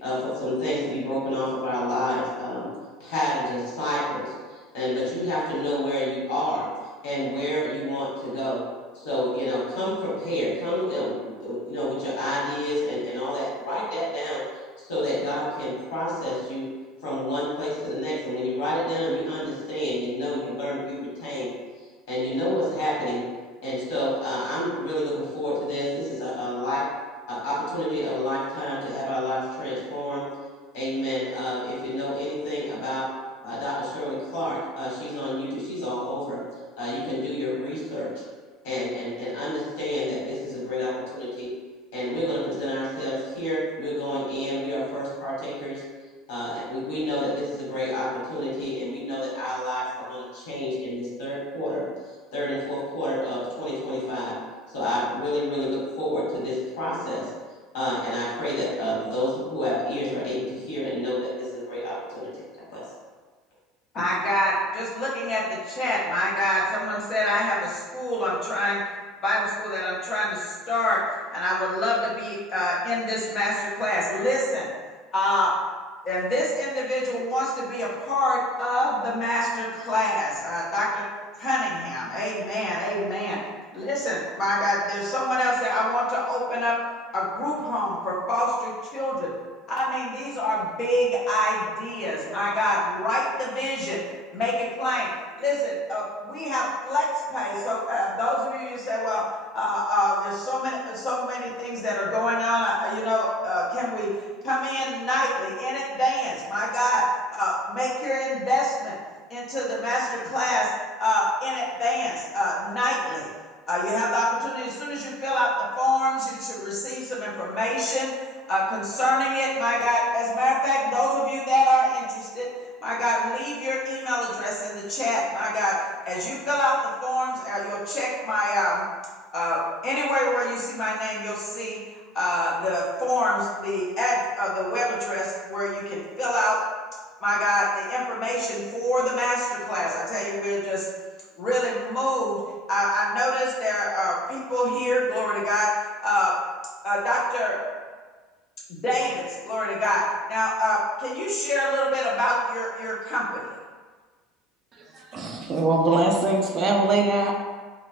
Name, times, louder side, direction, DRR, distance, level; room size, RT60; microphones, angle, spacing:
voice 1, 0.0-2.7 3.0-6.7 7.0-8.6 8.9-14.4 14.8-16.7 17.0-21.5 22.1-23.2 23.6-26.9 27.3-30.3 30.7-33.1 33.4-36.4 36.8-38.1 38.6-41.5 41.9-45.8 46.3-51.8 52.3-54.4 54.7-57.2 57.7-62.8, left 1 dB, 90° left, -6 dB, 1.4 m, -29 dB
voice 2, 63.9-68.8 69.2-71.0 71.3-74.7 75.1-75.5 76.0-81.0 81.4-83.4 83.7-86.7 87.1-89.3 89.7-94.0 94.3-95.1 95.4-99.2 99.5-104.1 104.4-107.0 107.3-108.9 109.3-110.7 111.0-113.3 113.7-115.5 115.8-122.5 122.8-125.8 126.0-128.8 129.3-131.8 132.1-136.6 137.2-140.9 141.4-142.4 142.7-146.3 146.8-147.6 148.7-150.0 150.3-153.5, left 1 dB, 25° left, -5 dB, 0.7 m, -26 dB
voice 3, 154.9-157.3, right 2 dB, 25° right, 1 dB, 0.4 m, -22 dB
2.9 x 2.4 x 3.0 m, 1.4 s
cardioid pair, 175°, 0 cm